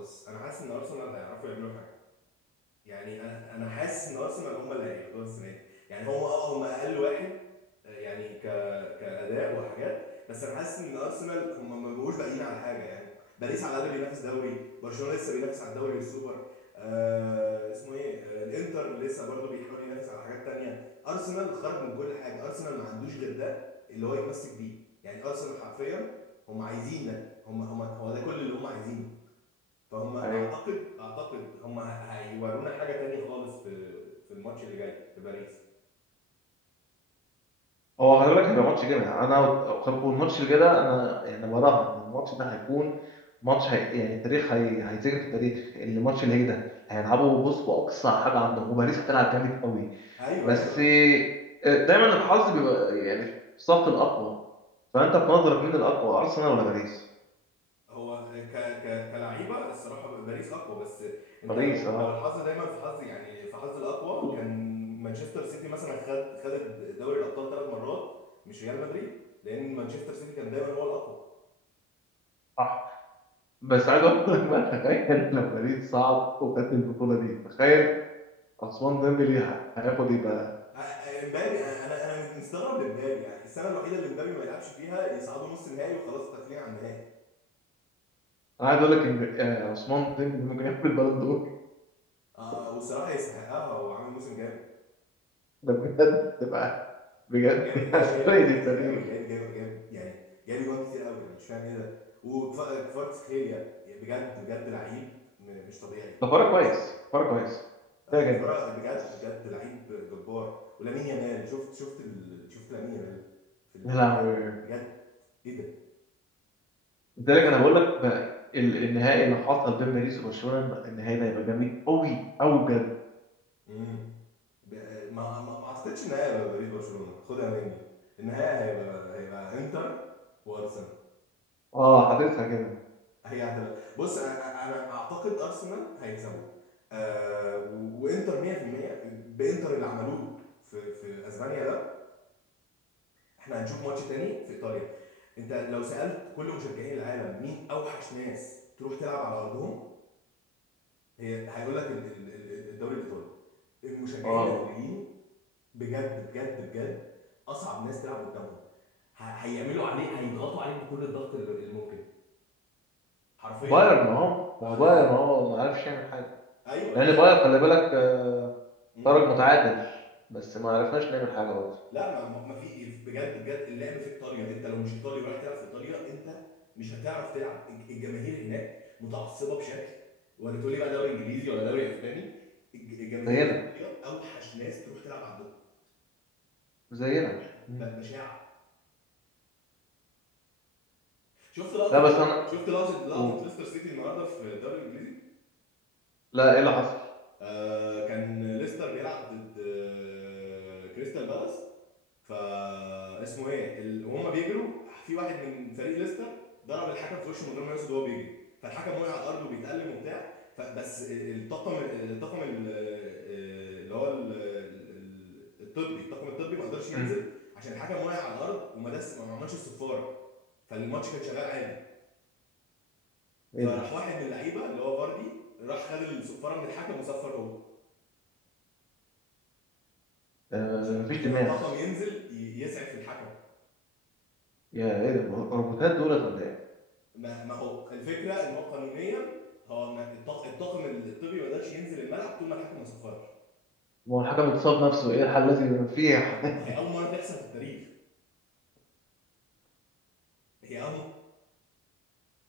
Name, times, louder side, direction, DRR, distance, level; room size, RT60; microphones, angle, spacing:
voice 1, 0.0-1.9 2.9-7.4 7.8-13.1 13.4-23.6 23.9-24.7 25.0-26.1 26.5-29.1 29.9-35.5 50.2-50.9 57.9-68.1 68.5-69.2 69.4-71.2 80.7-87.0 92.3-94.6 97.6-100.2 100.5-101.9 102.2-105.1 105.4-106.4 108.1-110.5 110.8-113.2 113.7-114.2 114.6-114.9 115.4-115.7 117.4-117.5 123.7-124.2 124.7-127.8 128.2-130.0 130.5-130.9 133.2-136.5 136.9-140.3 140.7-141.9 143.4-148.5 148.8-149.8 151.2-153.3 153.8-155.1 155.7-157.0 157.5-158.6 159.1-162.0 163.4-163.9 164.6-165.0 166.6-167.5 168.9-169.2 171.9-176.4 176.8-179.9 180.4-182.4 182.7-185.5 187.4-187.5 187.8-188.4 191.4-192.2 192.5-195.2 197.4-201.6 202.2-206.4 206.6-208.3 208.6-210.3 210.6-217.3 217.5-220.1 220.7-221.8 223.6-227.6 230.8-233.3 237.1-239.4 239.7-243.3 246.1-247.8 250.6-251.0, left 4 dB, 70° left, -3 dB, 0.5 m, -35 dB
voice 2, 38.0-42.9 43.4-46.6 46.9-49.8 50.1-50.2 50.5-51.2 51.6-53.2 53.6-54.3 54.9-57.0 61.5-62.0 64.2-64.3 72.6-72.8 73.6-77.9 78.6-80.5 88.6-91.3 95.6-96.7 97.3-97.6 97.9-99.0 106.3-107.6 108.1-108.4 113.8-114.5 117.3-118.3 118.5-122.8 131.7-132.7 154.2-154.6 163.7-164.3 164.6-166.2 166.9-168.5 169.0-170.0 170.3-171.6 183.3-183.5 186.9-187.3 187.7-187.8 191.9-192.3 193.2-193.3 196.3-196.8 216.9-217.1 223.5-223.8 230.5-231.5 234.7-236.5 244.1-246.5, equal, 15° left, -2 dB, 0.4 m, -23 dB
2.5 x 2.3 x 3.0 m, 0.96 s
cardioid pair, 90°, 30 cm